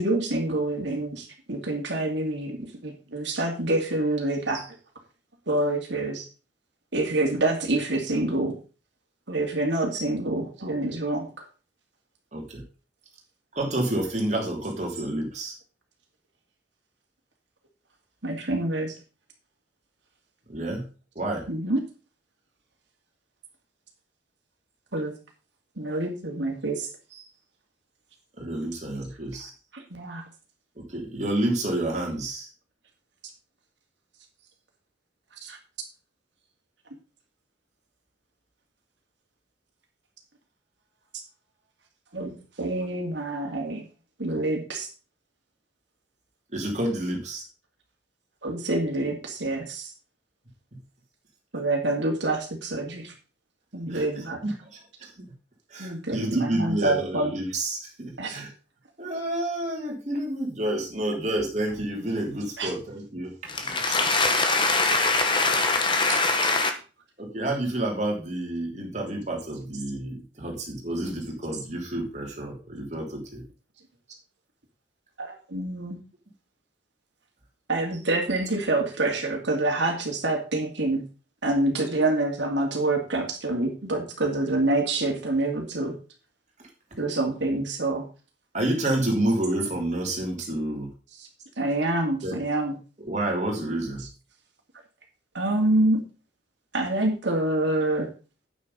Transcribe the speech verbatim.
looks and gold, and you can try maybe you start getting later. Or if you're if you're that if you're single, but if you're not single, then it's wrong. Okay. Cut off your fingers or cut off your lips? My fingers. Yeah? Why? Mm-hmm. Because my lips is my face. And your lips are your face? Yeah. Okay. Your lips or your hands? Okay, my lips. You should cut the lips. I would say the lips, yes. But I can do plastic surgery. I'm doing that. You do big hair on your lips. Ah, you're killing me, Joyce. No, Joyce, thank you. You've been a good sport. Thank you. Okay, how do you feel about the interview part of the hot seat? Was it difficult? Do you feel pressure? Or you felt okay? Um, I've definitely felt pressure because I had to start thinking. And to be honest, I'm at work actually, but because of the night shift, I'm able to do something. So, are you trying to move away from nursing to? I am. Yeah. I am. Why? What's the reason? Um. I like the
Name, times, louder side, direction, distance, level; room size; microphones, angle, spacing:
voice 1, 0.0-4.7 5.5-6.3 6.9-8.5 9.3-11.3 18.2-18.9 21.5-21.8 24.9-25.1 25.8-27.2 29.7-30.2 35.4-35.6 42.1-42.3 42.6-43.8 44.2-44.9 48.4-49.9 51.5-53.1 53.7-54.4 55.8-57.3 58.2-58.4 62.6-62.7 75.2-76.0 77.7-81.0 81.4-85.9 87.0-88.0 91.6-92.7 95.3-96.0 96.7-98.1, right 2 dB, 65° right, 2.5 m, -26 dB
voice 2, 12.3-12.6 13.5-15.5 20.5-20.9 21.1-21.4 28.4-29.5 30.8-32.5 46.5-47.4 53.9-55.1 55.7-58.5 59.0-63.3 67.2-73.4 88.5-90.9 92.2-92.4 92.7-94.0, right 1 dB, 35° right, 3.0 m, -29 dB
voice 3, 63.5-66.7, left 3 dB, 25° left, 1.2 m, -23 dB
8.8 x 6.7 x 5.5 m
head